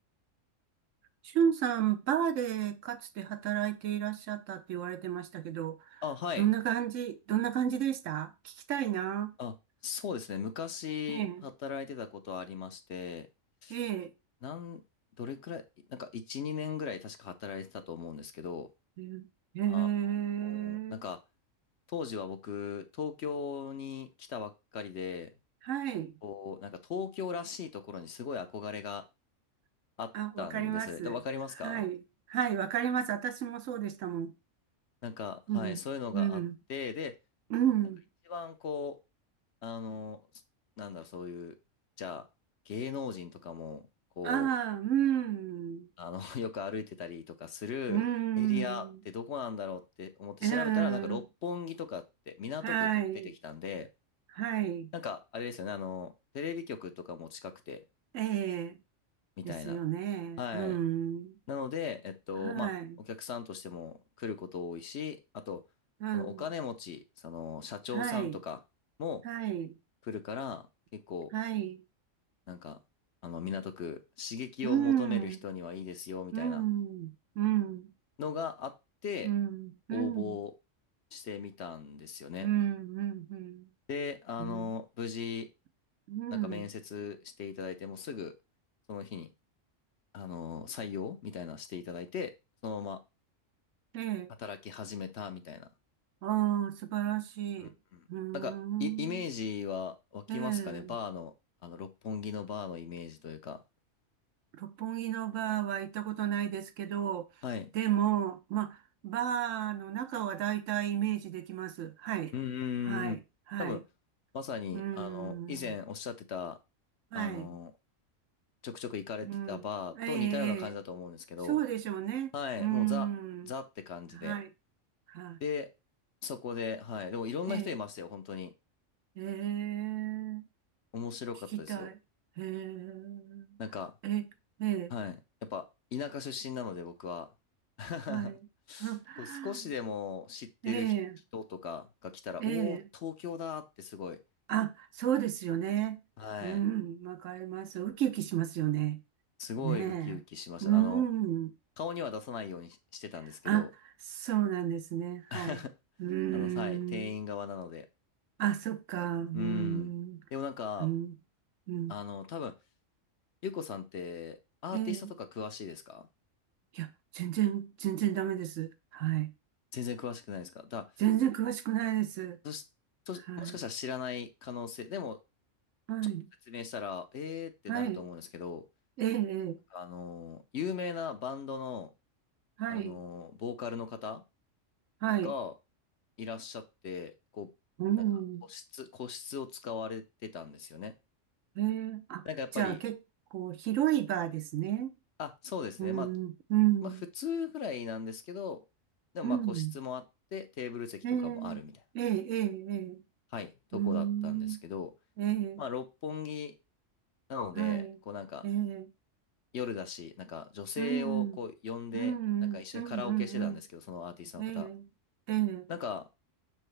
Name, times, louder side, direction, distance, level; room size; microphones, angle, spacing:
voice 1, 1.2-6.0 6.4-9.3 11.1-11.4 13.7-14.1 19.0-19.3 19.5-21.0 25.6-26.1 30.1-31.2 31.6-32.0 32.3-34.3 35.5-35.8 36.1-36.6 37.5-38.0 44.2-45.9 47.9-49.0 50.4-51.2 52.6-53.3 54.3-54.9 58.1-58.8 59.4-61.3 62.4-63.0 66.0-66.5 67.9-68.4 69.2-69.8 71.3-71.8 74.6-75.4 76.3-77.9 79.2-80.4 82.4-83.7 84.4-84.7 86.1-86.7 93.9-94.3 96.2-97.7 98.1-99.2 100.3-101.0 104.6-107.3 107.7-108.8 109.0-112.3 112.9-113.2 113.5-113.8 114.7-115.7 117.1-117.5 119.2-119.6 120.0-120.7 121.5-122.3 122.6-123.5 124.1-124.5 125.1-125.4 127.5-127.8 129.2-130.4 131.5-131.9 132.4-133.6 134.0-134.3 134.6-134.9 138.1-138.4 138.8-139.6 140.6-141.2 142.4-142.8 144.5-146.0 146.4-149.0 149.6-150.2 150.6-151.5 153.4-153.7 154.1-155.6 156.0-157.1 158.4-160.2 160.8-161.1 161.7-161.9 164.7-165.1 166.7-169.3 171.0-172.4 173.3-173.5 175.9-176.3 177.7-178.0 179.0-179.6 182.6-183.0 185.0-185.3 187.8-188.5 191.6-192.3 192.5-193.0 193.3-194.9 195.8-197.0 199.2-199.7 201.0-201.6 201.9-203.0 203.7-204.6 205.2-205.6 207.6-208.0 208.4-208.9 210.8-211.4 211.9-213.6 214.4-214.9 215.3-215.7, right 11 dB, 75° right, 1.0 m, -32 dB
voice 2, 6.0-6.5 9.4-9.5 9.8-13.3 13.6-13.8 14.4-14.8 15.2-15.6 15.9-18.7 19.7-19.9 20.4-21.2 21.9-25.3 26.2-29.0 30.0-31.8 35.0-36.4 36.7-37.1 38.3-39.0 39.6-40.2 40.8-41.6 42.0-42.2 42.7-43.9 44.2-44.5 46.0-48.0 48.4-52.9 53.4-53.9 54.9-57.8 59.4-59.8 60.4-60.8 61.5-62.7 63.1-65.6 66.1-68.6 69.0-69.2 70.1-70.6 70.9-71.3 72.5-72.8 73.2-76.6 78.2-78.7 79.0-79.3 79.9-80.5 81.1-82.5 83.9-85.5 86.3-88.3 88.9-89.3 90.1-92.3 92.6-93.0 94.4-95.7 97.9-98.0 98.3-98.5 98.8-101.3 101.6-103.6 107.4-107.7 112.3-113.2 113.6-113.8 114.3-116.6 117.1-117.7 118.6-121.6 122.3-123.1 123.4-124.4 125.4-125.7 126.2-128.5 130.9-131.9 133.6-133.9 134.9-135.2 135.4-137.3 137.8-138.3 138.7-140.9 141.3-144.2 146.2-146.6 149.4-151.0 151.8-153.7 155.3-155.7 156.3-157.9 159.3-159.9 160.3-160.9 161.9-162.5 163.4-164.4 164.6-166.1 169.7-170.9 172.4-172.6 173.1-175.2 176.5-178.6 179.7-181.9 182.7-184.2 185.2-185.5 186.2-187.5 188.5-190.9 192.3-192.8 195.2-196.1 196.8-196.9 197.2-198.6 199.1-200.0 200.3-201.7 203.3-204.9 205.6-206.5 207.3-208.5 209.5-212.1 212.5-214.7 215.7-216.0, left 6 dB, 60° left, 0.9 m, -38 dB
6.6 x 4.6 x 3.2 m
omnidirectional pair, 1.3 m